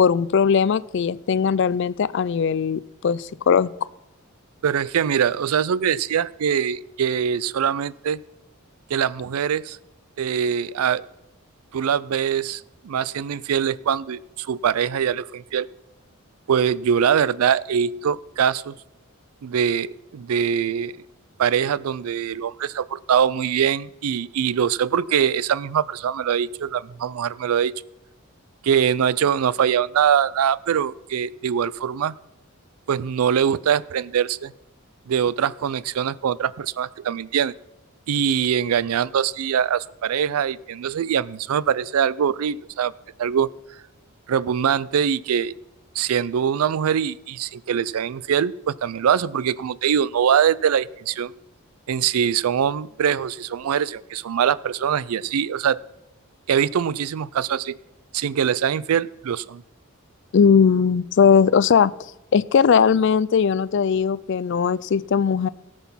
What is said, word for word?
por un problema que ellas tengan realmente a nivel pues psicológico. Pero es que mira, o sea, eso que decías que, que solamente que las mujeres, eh, a- tú las ves más siendo infieles cuando su pareja ya le fue infiel. Pues yo la verdad he visto casos de, de parejas donde el hombre se ha portado muy bien y, y lo sé porque esa misma persona me lo ha dicho, la misma mujer me lo ha dicho, que no ha hecho, no ha fallado en nada, nada, pero que de igual forma pues no le gusta desprenderse de otras conexiones con otras personas que también tiene y engañando así a, a su pareja y viéndose, y a mí eso me parece algo horrible, o sea, es algo repugnante y que siendo una mujer y, y sin que le sean infiel, pues también lo hace, porque como te digo, no va desde la distinción en si son hombres o si son mujeres, sino que son malas personas y así, o sea, he visto muchísimos casos así, sin que le sean infiel, lo son. Mm, pues, o sea, es que realmente yo no te digo que no existen mujeres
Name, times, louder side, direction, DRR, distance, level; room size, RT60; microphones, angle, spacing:
voice 1, 0.0-3.7 60.3-61.9 62.3-65.5, left 6 dB, 55° left, 19 dB, 0.3 m, -19 dB
voice 2, 4.6-8.2 8.9-9.8 10.2-11.0 11.7-15.7 16.5-18.7 19.4-20.9 21.4-27.7 28.6-32.2 32.9-34.5 35.1-37.5 38.1-42.9 43.2-43.5 44.3-45.5 46.0-51.3 51.9-55.8 56.5-57.8 58.1-59.6, right 8 dB, 85° right, 21 dB, 0.4 m, -23 dB
17.5 x 6.2 x 5.6 m, 0.91 s
head